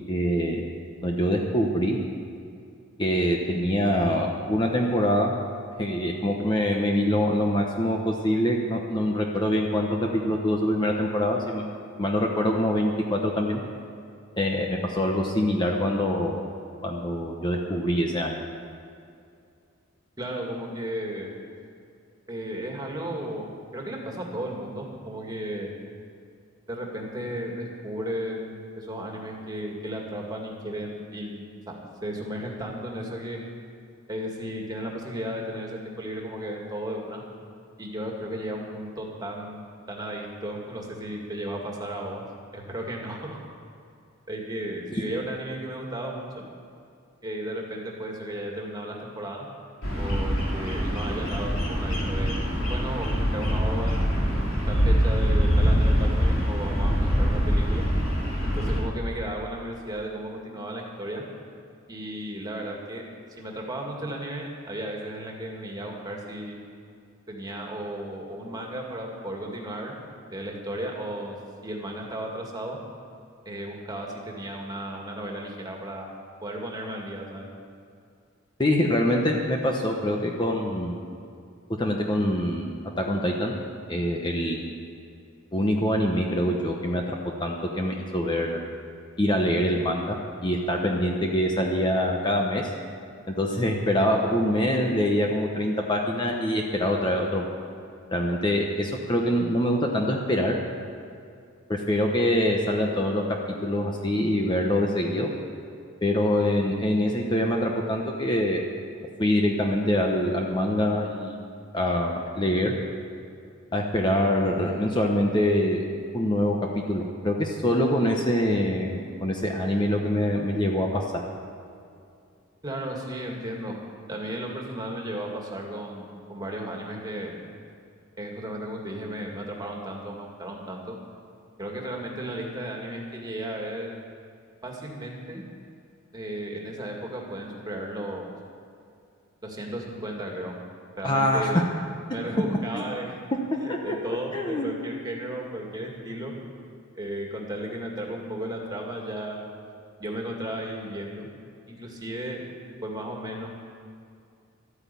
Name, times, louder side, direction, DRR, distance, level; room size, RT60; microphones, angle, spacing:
voice 1, 0.1-0.7 1.0-2.0 3.0-5.3 5.8-11.7 12.0-13.6 14.4-16.4 16.8-18.4 45.0-45.1 78.6-81.0 81.8-82.7 83.0-83.5 83.9-84.7 85.5-87.1 87.4-88.6 89.2-90.2 90.4-92.7 93.3-97.5 98.1-100.5 101.7-103.2 103.6-105.3 106.0-108.6 109.2-111.4 111.7-112.7 113.7-115.8 116.1-121.0 141.0-141.5 142.7-142.8 143.7-143.9 144.3-144.7, left 1 dB, 20° left, 1 dB, 1.0 m, -24 dB
voice 2, 20.2-21.3 22.3-23.5 23.7-25.7 26.7-31.8 32.0-33.4 34.1-37.2 37.8-42.2 42.5-43.4 44.3-46.2 47.2-49.5 50.0-52.3 52.7-57.8 58.4-61.2 61.9-63.1 63.4-66.6 67.3-70.0 70.3-71.4 71.6-72.8 73.5-76.1 76.4-77.5 122.6-123.8 124.1-127.4 128.2-130.9 131.6-133.9 134.6-135.4 136.1-138.3 139.4-140.5 141.0-141.6 142.1-143.2 143.6-146.3 147.0-149.5 150.0-151.3 151.7-152.4 152.8-153.5, right 1 dB, 20° right, 0 dB, 2.1 m, -34 dB
Bird vocalization bird call bird song, 49.8-58.8, equal, 75° left, 3.0 m, -24 dB
13.5 x 9.8 x 8.4 m, 2.4 s
head